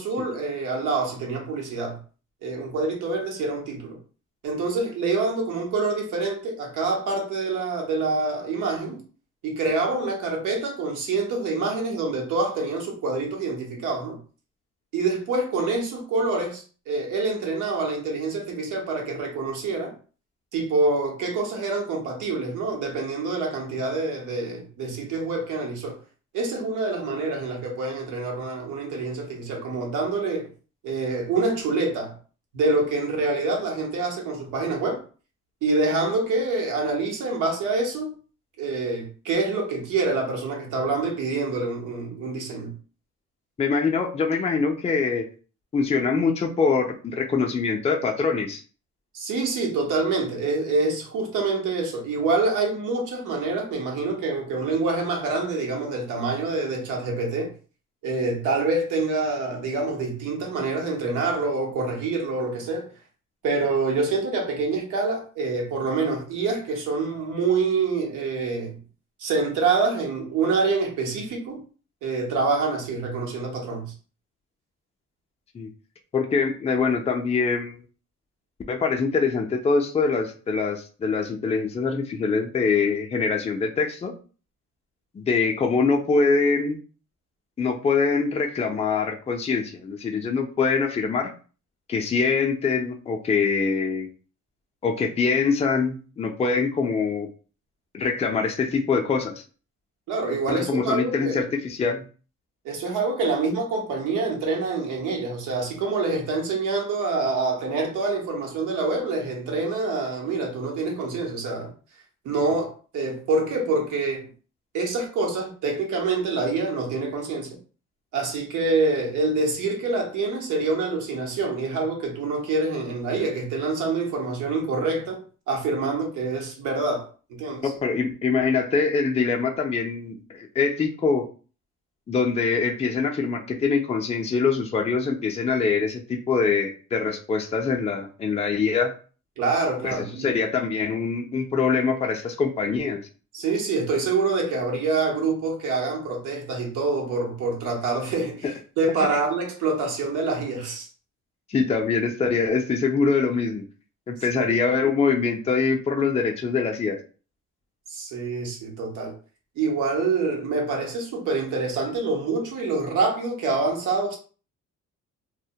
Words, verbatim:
azul, eh, al lado, si tenía publicidad. Eh, un cuadrito verde si era un título. Entonces le iba dando como un color diferente a cada parte de la, de la imagen y creaba una carpeta con cientos de imágenes donde todas tenían sus cuadritos identificados, ¿no? Y después con esos colores, eh, él entrenaba a la inteligencia artificial para que reconociera, tipo, qué cosas eran compatibles, ¿no? Dependiendo de la cantidad de, de, de sitios web que analizó. Esa es una de las maneras en las que pueden entrenar una, una inteligencia artificial, como dándole eh, una chuleta de lo que en realidad la gente hace con sus páginas web y dejando que analice en base a eso eh, qué es lo que quiere la persona que está hablando y pidiéndole un, un, un diseño. Me imagino, yo me imagino que funcionan mucho por reconocimiento de patrones. Sí, sí, totalmente. Es, es justamente eso. Igual hay muchas maneras, me imagino que, que un lenguaje más grande, digamos, del tamaño de, de ChatGPT, eh, tal vez tenga, digamos, distintas maneras de entrenarlo o corregirlo o lo que sea. Pero yo siento que a pequeña escala, eh, por lo menos I As que son muy eh, centradas en un área en específico, Eh, trabajan así, reconociendo patrones. Sí, porque, eh, bueno, también me parece interesante todo esto de las, de las, de las inteligencias artificiales de generación de texto, de cómo no pueden, no pueden reclamar conciencia, es decir, ellos no pueden afirmar que sienten o que, o que piensan, no pueden como reclamar este tipo de cosas. Claro, igual eso como es son algo inteligencia que, artificial. eso es algo que la misma compañía entrena en, en ellas. O sea, así como les está enseñando a, a tener toda la información de la web, les entrena a, mira, tú no tienes conciencia. O sea, no, eh, ¿por qué? Porque esas cosas, técnicamente la I A no tiene conciencia. Así que el decir que la tiene sería una alucinación y es algo que tú no quieres en, en la I A, que esté lanzando información incorrecta, afirmando que es verdad. No, ¿Entiendes? pero im- imagínate el dilema también ético, donde empiecen a afirmar que tienen conciencia y los usuarios empiecen a leer ese tipo de, de respuestas en la, en la I A, Claro, pues eso claro. sería también un, un problema para estas compañías. Sí, sí, estoy seguro de que habría grupos que hagan protestas y todo por, por tratar de, de parar la explotación de las I As. Sí, también estaría, estoy seguro de lo mismo. Empezaría a haber un movimiento ahí por los derechos de las I As. Sí, sí, total. Igual me parece súper interesante lo mucho y lo rápido que ha avanzado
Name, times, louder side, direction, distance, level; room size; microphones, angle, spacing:
voice 1, 0.0-2.0 2.4-4.0 4.4-9.0 9.4-14.2 14.9-19.9 20.5-26.0 26.3-30.5 30.8-32.1 32.5-35.0 35.6-38.1 38.6-42.8 49.1-57.5 58.0-62.9 63.4-68.8 69.2-71.6 72.0-73.9 100.1-101.5 102.6-111.7 112.2-114.3 114.7-117.6 118.1-125.2 125.5-127.7 139.4-140.4 143.3-150.9 154.3-154.6 157.9-159.1 159.6-164.2, right 3 dB, 85° right, 0.8 m, -26 dB
voice 2, 43.6-45.3 45.7-48.6 75.5-75.7 76.1-77.8 78.7-84.1 85.1-86.8 87.6-91.3 91.9-94.1 94.8-97.3 97.9-99.4 100.5-102.1 127.6-131.3 132.1-138.9 139.8-143.0 148.4-148.5 151.5-153.6 154.1-157.0, left 5 dB, 20° left, 0.4 m, -24 dB
2.1 x 2.1 x 2.7 m
cardioid pair, 90°, 30 cm